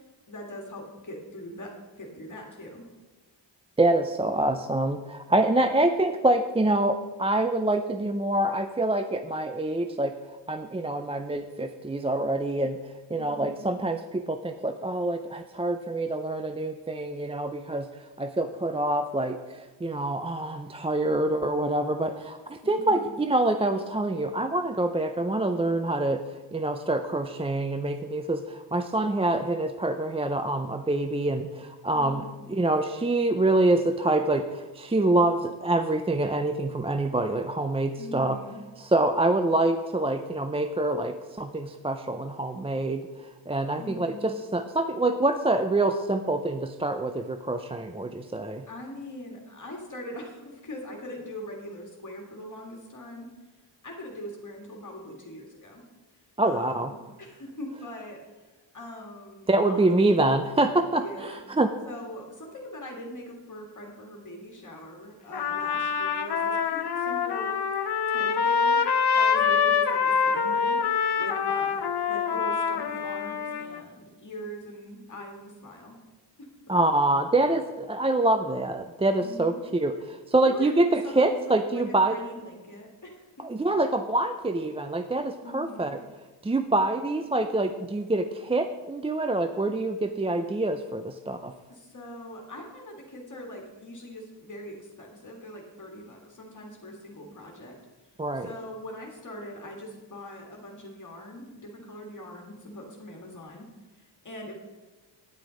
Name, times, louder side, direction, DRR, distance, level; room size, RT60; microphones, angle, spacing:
voice 1, 0.3-2.8 13.2-13.7 22.6-23.1 31.9-32.5 38.0-38.6 43.8-44.3 48.6-53.3 53.8-55.8 56.1-56.2 56.4-58.2 58.4-60.2 60.9-61.4 61.8-67.6 68.1-68.8 69.1-70.8 71.2-75.9 76.4-76.8 79.2-79.6 80.4-80.7 81.0-83.5 85.4-85.9 91.7-97.7 98.0-103.7 103.9-104.5, equal, 40° left, 0 dB, 1.9 m, -42 dB
voice 2, 3.8-10.1 10.5-12.8 13.1-17.9 18.2-26.2 26.5-32.2 32.5-38.4 38.8-48.6 56.4-56.9 59.5-61.7 76.7-82.2 83.4-86.0 86.4-91.5 98.2-98.5, right 2 dB, 15° right, 8 dB, 0.3 m, -26 dB
Trumpet, 65.3-73.8, left 6 dB, 60° left, 0.8 m, -25 dB
9.8 x 9.1 x 5.1 m, 1.3 s
wide cardioid pair, 140°, 46 cm